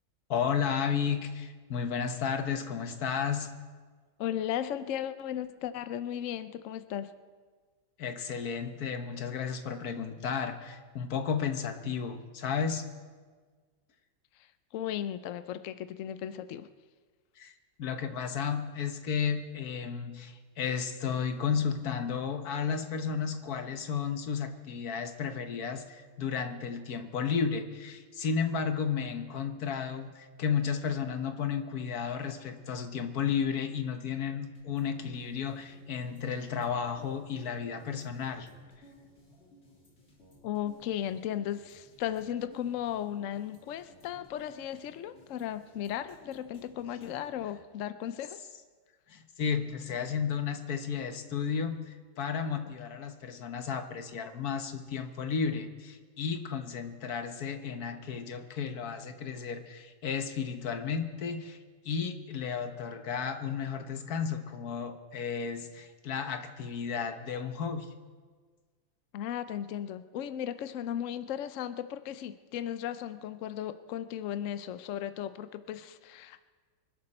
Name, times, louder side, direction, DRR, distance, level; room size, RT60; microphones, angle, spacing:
voice 1, 0.3-3.5 8.0-12.8 17.4-17.5 17.8-38.5 49.1-61.6 61.8-67.9, left 6 dB, 55° left, 7 dB, 1.5 m, -33 dB
voice 2, 4.2-7.1 14.7-16.7 40.4-48.4 69.1-76.4, left 10 dB, 75° left, 11 dB, 0.7 m, -36 dB
sound 1, 34.6-47.5, left 1 dB, 35° left, 3.2 m, -59 dB
25.0 x 12.0 x 4.3 m, 1.5 s
omnidirectional pair, 2.0 m